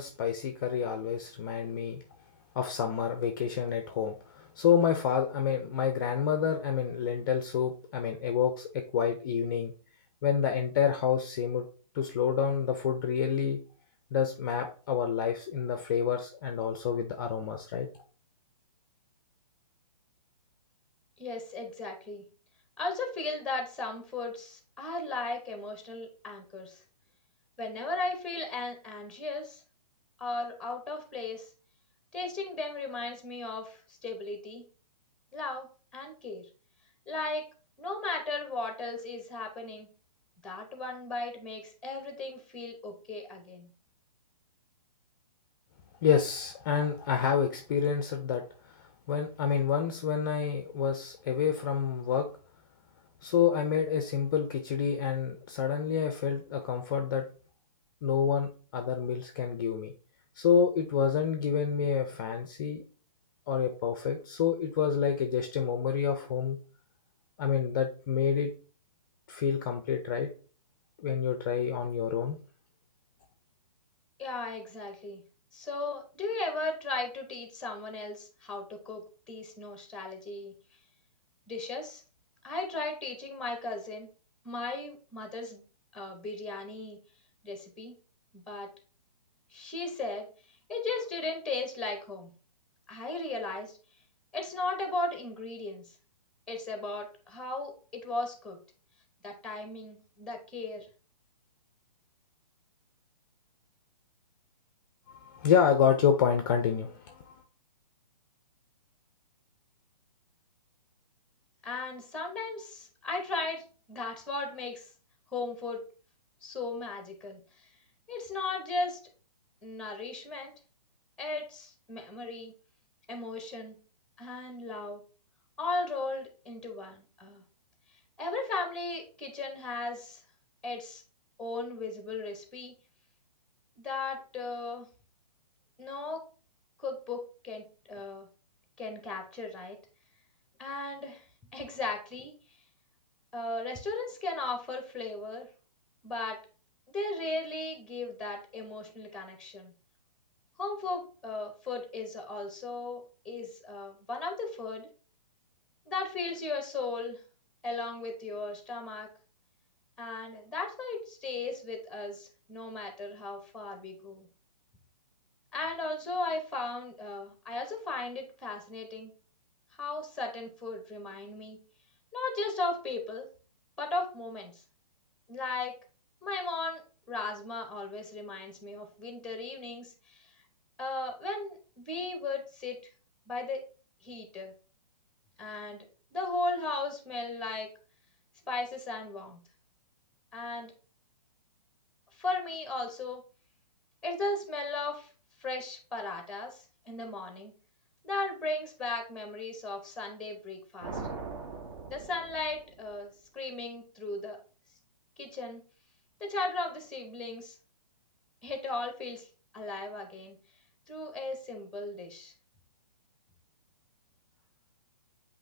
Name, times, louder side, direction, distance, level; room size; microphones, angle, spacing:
voice 1, 0.0-2.0 2.6-9.7 10.2-11.7 11.9-13.6 14.1-17.9 46.0-48.4 48.8-52.3 53.2-57.3 58.0-59.9 60.4-62.8 63.5-66.6 67.4-68.5 69.3-70.3 71.0-72.4 105.1-107.3, left 8 dB, 30° left, 0.4 m, -28 dB
voice 2, 21.2-22.2 22.8-26.8 27.6-29.6 30.2-31.5 32.1-34.6 35.3-36.5 37.1-37.5 37.8-39.9 40.4-43.7 74.2-75.2 75.5-80.5 81.5-82.0 82.4-84.1 84.4-85.6 85.9-87.0 87.4-87.9 88.3-88.7 89.5-90.3 90.7-92.3 92.9-93.8 94.3-95.9 96.5-98.6 99.2-100.9 111.6-114.9 115.3-115.8 116.4-117.4 118.1-119.0 119.6-120.5 121.2-122.5 123.1-123.8 124.2-125.0 125.6-127.4 128.2-130.2 130.6-131.0 131.4-132.7 133.8-134.9 135.8-136.2 136.8-138.3 138.8-139.8 140.6-141.2 141.5-142.3 143.3-145.5 146.0-146.4 146.9-149.7 150.6-154.9 155.9-157.2 157.6-159.1 160.0-164.3 165.5-169.1 169.8-171.6 172.1-173.3 173.8-174.6 175.3-175.8 176.2-176.8 177.1-180.3 180.8-182.8 183.3-183.6 184.0-184.5 185.4-185.8 186.1-187.7 188.5-189.4 190.3-190.7 192.1-193.2 194.0-195.1 195.4-197.5 198.0-201.0 201.9-204.4 205.2-205.6 206.2-207.6 208.4-209.3 209.5-210.4 210.9-212.3, left 3 dB, 5° left, 0.8 m, -36 dB
sound 1, 200.8-203.0, right 4 dB, 40° right, 0.7 m, -41 dB
7.5 x 2.7 x 2.6 m
hypercardioid pair, 150°, 21 cm